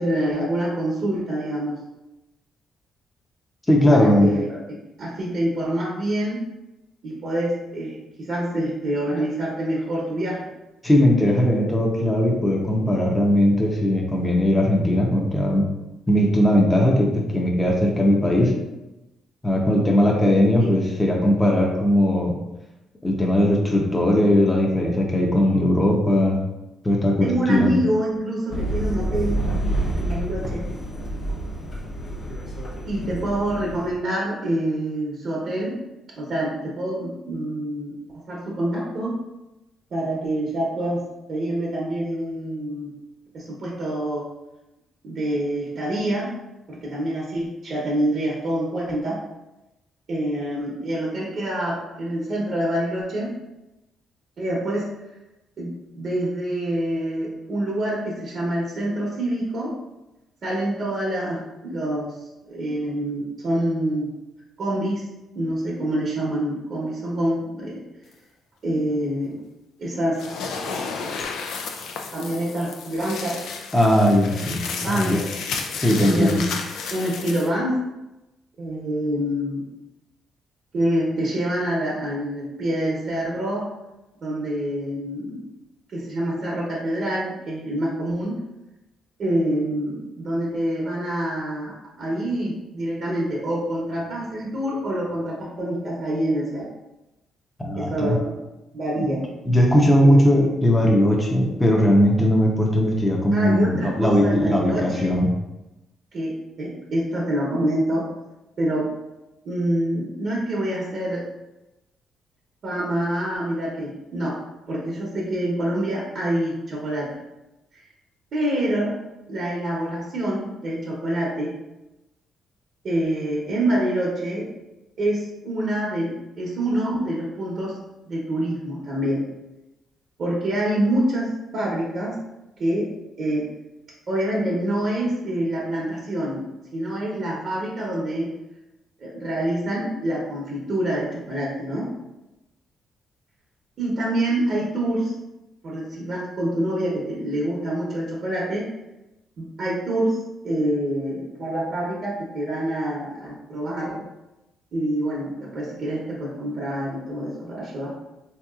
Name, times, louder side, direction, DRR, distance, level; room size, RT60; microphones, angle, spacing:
voice 1, 0.0-1.8 3.9-4.6 5.0-6.4 7.0-10.4 20.6-20.7 27.2-29.4 30.0-30.6 32.9-35.8 36.2-38.0 38.3-39.1 39.9-41.0 41.3-42.9 43.3-44.3 45.0-46.3 46.7-49.2 50.1-53.3 54.4-54.9 55.6-59.7 60.4-62.2 62.5-64.1 64.6-65.0 65.3-67.8 68.6-69.3 69.8-70.2 70.6-70.9 72.1-73.4 74.8-75.2 76.0-76.5 76.9-77.8 78.6-79.6 80.7-83.6 84.2-85.4 85.9-88.4 89.2-96.7 97.8-98.4 98.7-99.2 100.0-100.5 103.3-105.1 106.1-108.1 108.6-108.9 109.4-111.3 112.6-114.4 114.7-117.1 117.7-117.8 118.3-119.0 119.3-121.5 122.8-124.5 125.0-127.8 128.1-129.3 130.2-132.2 132.6-132.9 133.2-133.5 134.1-136.4 136.7-138.3 139.0-141.9 143.8-145.1 145.6-148.7 149.4-150.2 150.4-154.0 154.7-157.9, right 1 dB, 60° right, -4 dB, 0.8 m, -26 dB
voice 2, 3.7-4.3 10.8-15.7 16.1-18.5 19.4-22.3 23.0-26.4 26.8-27.7 73.7-75.2 75.8-76.4 97.6-98.2 99.0-99.1 99.5-105.3, left 1 dB, 15° left, -1 dB, 0.7 m, -19 dB
sound 1, 28.5-33.9, right 1 dB, 50° left, 0.8 m, -28 dB
sound 2, 70.1-77.5, left 5 dB, 80° left, 0.4 m, -32 dB
3.5 x 2.8 x 2.4 m, 0.98 s
cardioid pair, 90°, 0 cm